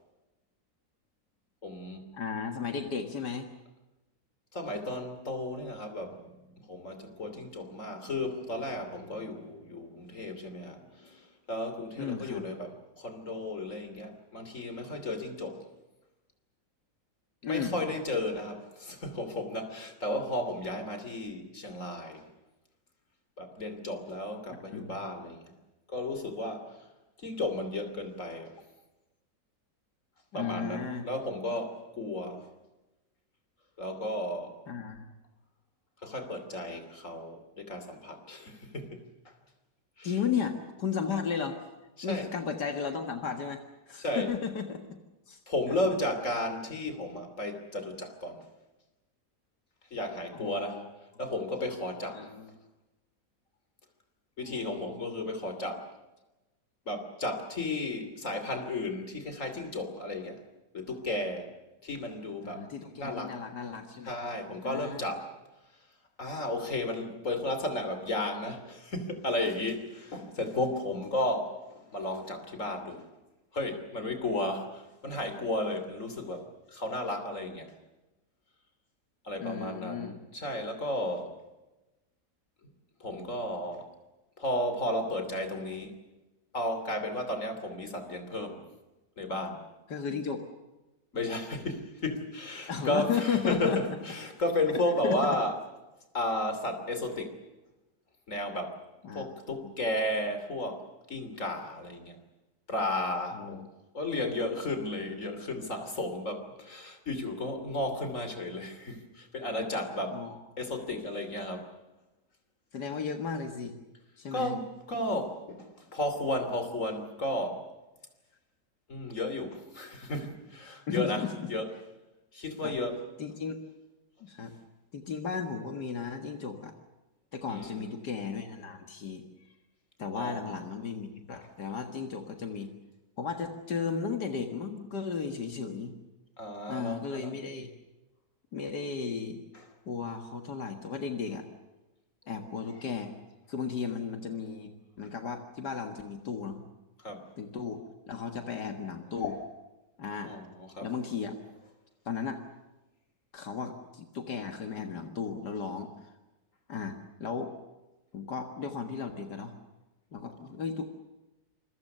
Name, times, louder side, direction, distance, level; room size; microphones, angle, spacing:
voice 1, 1.6-2.1 4.5-6.3 6.6-15.7 17.5-22.3 23.4-25.5 25.9-26.9 27.2-28.6 30.3-32.5 33.8-34.6 36.0-39.3 40.0-40.2 42.0-42.3 44.0-44.3 45.5-48.5 49.9-50.8 51.2-52.3 54.4-55.9 56.9-60.4 60.7-61.5 61.8-62.7 62.9-63.4 64.0-65.3 66.2-73.1 73.5-77.7 79.2-81.4 82.6-82.7 83.0-83.9 84.4-86.0 86.5-88.6 89.2-89.6 91.1-95.6 96.1-97.4 98.3-98.8 99.1-102.2 102.7-103.6 103.9-110.3 110.6-111.7 114.3-117.7 118.9-121.7 122.3-123.1 127.5-128.0 130.1-130.6 136.4-137.3 147.0-147.3 150.2-150.9, left 1 dB, 50° left, 3.3 m, -34 dB
voice 2, 2.1-3.5 12.0-12.4 17.4-17.8 20.1-20.3 24.7-25.0 30.3-31.1 34.7-35.1 40.0-41.6 42.0-44.8 45.3-45.4 45.7-45.8 50.3-50.9 52.1-52.5 54.4-55.1 62.4-64.3 64.6-65.0 66.3-66.4 79.4-80.2 89.9-90.5 92.7-93.8 95.0-95.4 99.0-99.3 99.6-99.7 103.3-103.6 110.1-110.4 112.7-113.8 114.2-114.6 120.9-121.4 122.6-122.8 123.2-123.6 124.2-124.5 124.9-126.7 127.3-129.3 130.0-132.7 133.2-135.9 136.7-137.7 138.5-139.4 139.9-141.5 142.3-143.1 143.5-146.7 147.4-149.4 150.0-150.3 150.8-151.4 152.1-152.4 153.3-156.1 156.7-157.5 158.1-159.5 160.1-160.8, left 6 dB, 80° left, 2.3 m, -35 dB
28.0 x 23.0 x 6.7 m
omnidirectional pair, 1.7 m